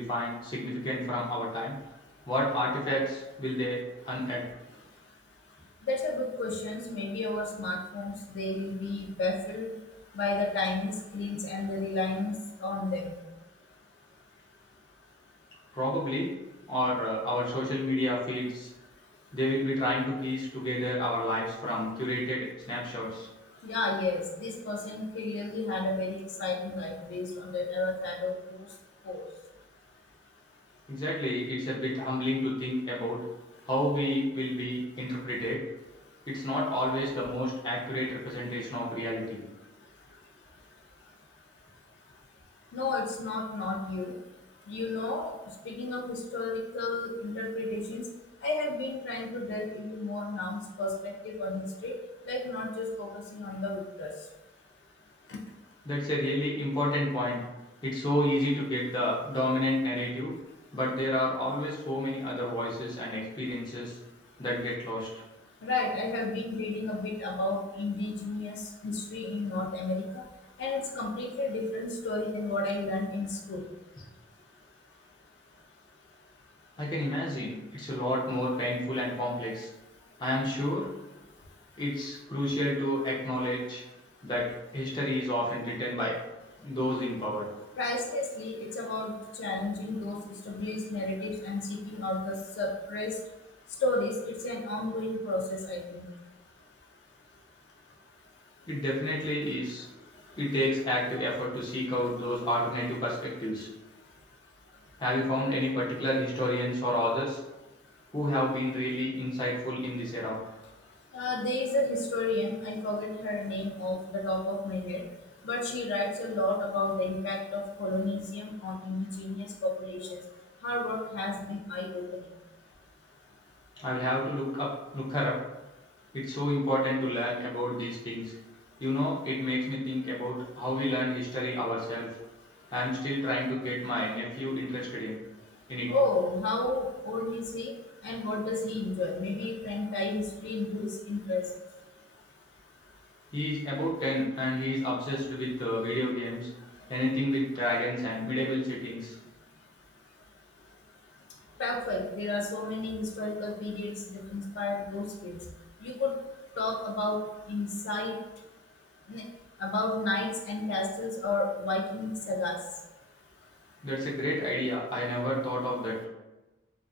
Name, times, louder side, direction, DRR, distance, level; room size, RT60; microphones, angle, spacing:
voice 1, 0.0-1.8 2.2-4.5 15.7-16.3 16.7-18.7 19.3-23.3 30.9-33.2 33.7-35.6 36.2-39.4 55.8-57.4 57.8-60.3 60.7-64.0 64.4-65.1 76.8-79.7 80.2-80.9 81.8-83.8 84.2-86.2 86.6-87.5 98.7-99.9 100.4-103.7 105.0-107.4 108.1-110.4 123.8-125.4 126.1-128.3 128.8-132.1 132.7-135.2 135.7-135.9 143.3-146.5 146.9-149.1 163.8-166.1, left 1 dB, 25° left, -5 dB, 0.6 m, -30 dB
voice 2, 5.9-9.7 10.1-13.1 23.6-28.4 29.1-29.2 42.7-44.1 44.7-45.4 45.7-48.1 48.4-51.9 52.3-54.1 55.3-55.4 65.6-70.2 70.6-73.6 87.8-93.1 93.8-96.1 111.1-115.0 115.4-120.2 120.6-122.2 135.9-137.7 138.0-141.5 151.6-153.9 154.3-155.4 155.8-156.2 156.6-157.2 157.5-158.2 159.1-159.2 159.6-162.6, left 2 dB, 75° left, 0 dB, 0.3 m, -32 dB
2.5 x 2.4 x 2.3 m, 1.0 s
head